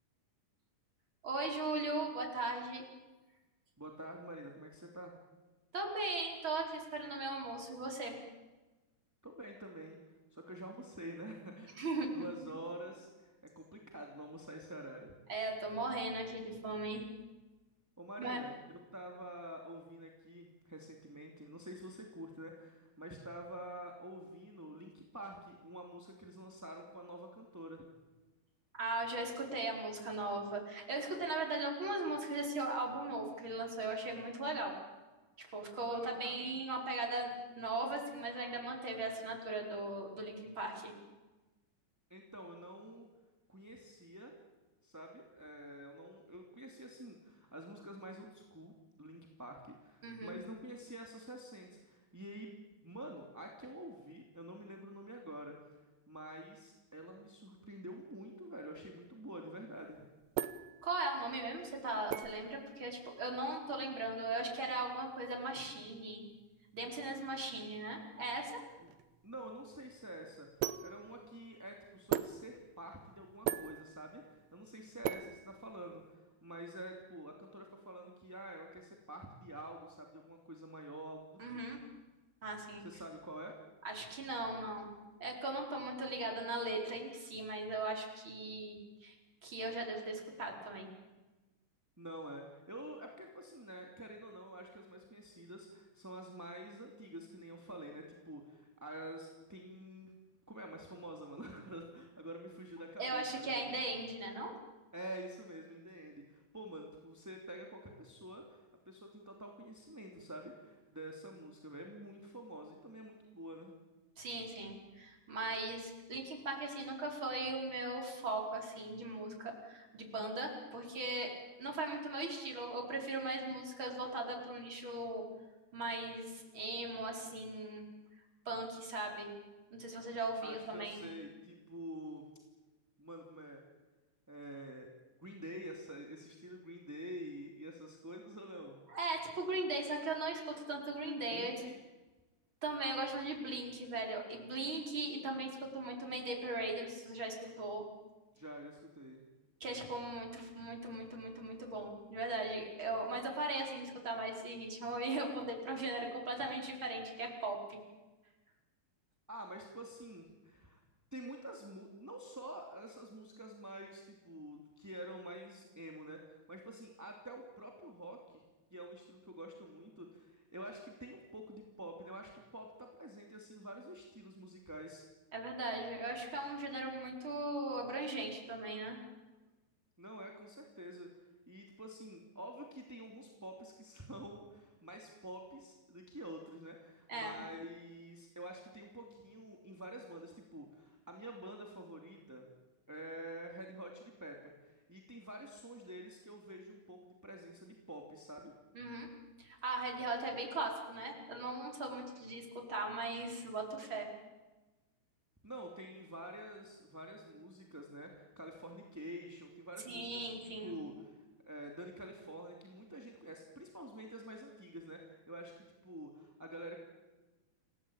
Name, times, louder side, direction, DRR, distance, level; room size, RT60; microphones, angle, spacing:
voice 1, 1.2-2.8 5.7-8.2 11.8-12.1 12.4-12.5 15.3-17.0 18.2-18.4 28.7-34.7 35.4-40.9 50.0-50.4 60.8-66.2 66.7-68.6 81.4-81.8 82.4-82.8 83.8-84.9 85.2-89.2 89.4-90.9 103.0-104.5 114.2-121.3 121.6-125.2 125.7-127.9 128.5-129.3 129.7-131.1 138.9-141.5 142.6-147.9 149.6-157.8 175.3-179.0 187.1-187.4 198.7-199.1 199.4-204.1 209.9-210.7, right 2 dB, 40° right, 1 dB, 5.5 m, -39 dB
voice 2, 3.8-5.1 9.2-10.0 10.3-11.7 12.1-15.1 18.0-27.8 35.8-36.3 42.1-43.0 43.5-44.3 44.8-52.5 52.8-55.6 56.1-60.0 68.8-68.9 69.2-70.5 70.8-81.6 82.8-83.6 92.0-100.1 100.5-103.8 104.9-113.7 130.4-132.3 133.0-133.6 134.3-134.9 135.2-138.8 141.3-141.7 148.3-149.3 159.3-160.8 161.1-168.4 168.7-175.0 180.0-181.1 181.5-192.5 192.9-198.5 205.4-216.8, right 1 dB, 5° right, 2 dB, 2.4 m, -48 dB
sound 1, 59.7-76.1, right 10 dB, 70° right, 2.0 m, -43 dB
28.0 x 19.0 x 8.9 m, 1.1 s
omnidirectional pair, 3.6 m